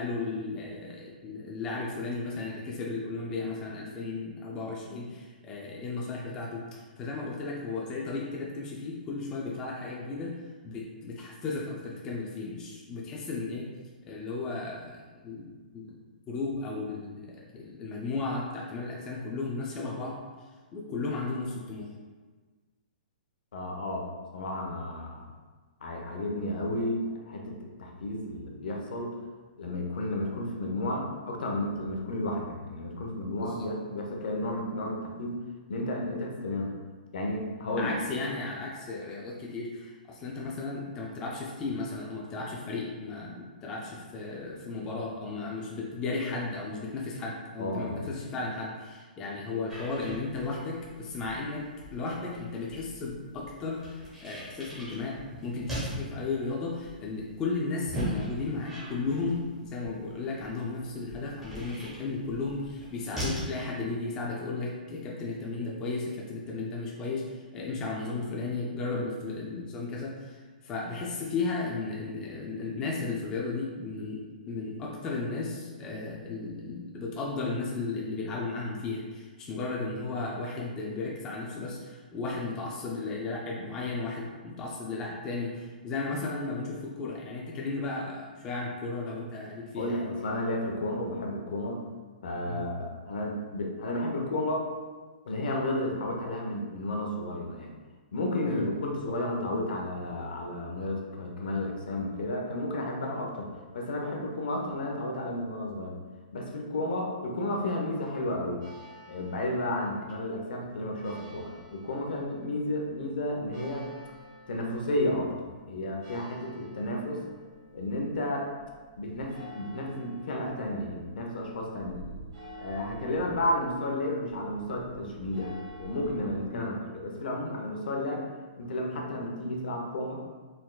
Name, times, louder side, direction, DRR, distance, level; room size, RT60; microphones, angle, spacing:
voice 1, 0.0-10.4 10.6-13.7 14.1-16.0 16.3-20.2 20.7-21.9 33.4-33.7 37.7-90.1 92.5-92.7 98.5-98.7 126.5-126.7, left 3 dB, 15° left, -3 dB, 0.3 m, -35 dB
voice 2, 23.5-24.1 24.3-25.3 25.8-29.2 29.6-35.4 35.7-36.7 37.1-37.9 47.6-48.0 89.8-91.8 92.2-94.7 95.2-97.7 98.1-103.5 103.7-106.0 106.3-108.6 109.1-113.9 114.5-117.2 117.7-118.5 119.0-122.0 122.6-125.5 125.8-128.2 128.6-130.2, left 1 dB, 70° left, 0 dB, 0.8 m, -32 dB
sound 1, 49.7-63.6, equal, 5° right, 0.9 m, -40 dB
sound 2, 108.6-126.5, right 2 dB, 40° right, 1.2 m, -49 dB
4.3 x 3.7 x 2.2 m, 1.4 s
hypercardioid pair, 170°, 5 cm